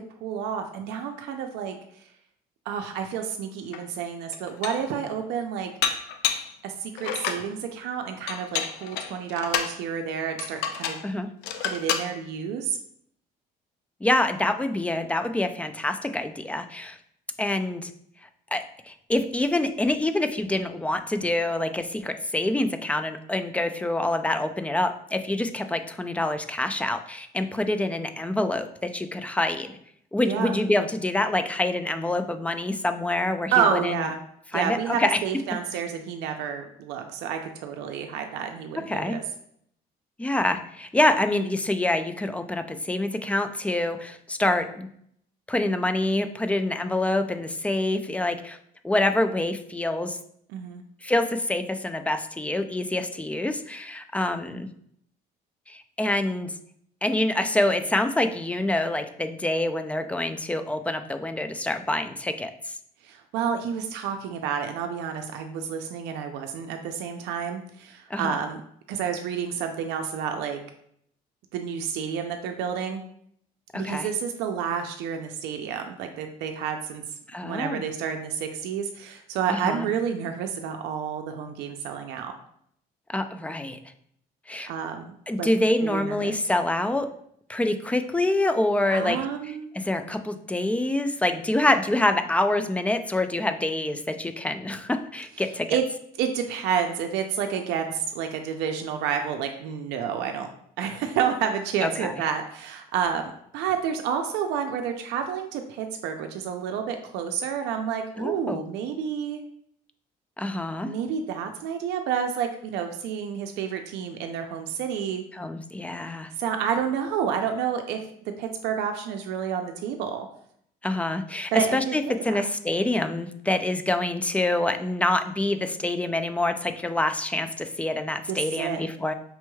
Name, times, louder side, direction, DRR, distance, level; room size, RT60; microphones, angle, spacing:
voice 1, 0.0-1.8 2.7-5.7 6.6-11.0 11.6-12.8 30.2-30.5 33.5-34.2 34.5-39.2 50.5-50.8 63.0-68.6 68.9-70.6 71.5-73.0 73.7-77.0 77.4-82.3 84.7-85.5 85.8-86.4 88.9-89.7 95.7-95.8 96.2-100.5 100.8-103.2 103.5-109.4 110.8-115.2 116.4-118.0 118.4-120.3 121.5-122.4 128.3-128.8, right 7 dB, 90° right, 5 dB, 0.4 m, -29 dB
Dishes pots and pans, 3.7-3.8 4.3-4.9 5.8-6.5 7.0-7.5 8.3-9.8 10.4-11.1 11.4-12.1, left 8 dB, 85° left, 0.4 m, -29 dB
voice 2, 14.0-17.0 17.4-17.9 18.5-29.8 30.1-34.0 34.5-35.2 38.8-39.2 40.2-44.9 45.5-48.6 48.8-50.2 51.0-54.7 55.7-56.5 57.0-62.8 68.1-68.4 73.7-74.1 77.3-77.8 79.5-79.9 83.1-83.8 84.5-84.7 85.3-87.1 87.5-95.8 101.8-102.2 108.2-108.6 110.4-110.9 115.3-116.3 120.8-129.1, left 1 dB, 10° left, 8 dB, 0.3 m, -26 dB
5.3 x 3.0 x 2.2 m, 0.68 s
cardioid pair, 110°, 17 cm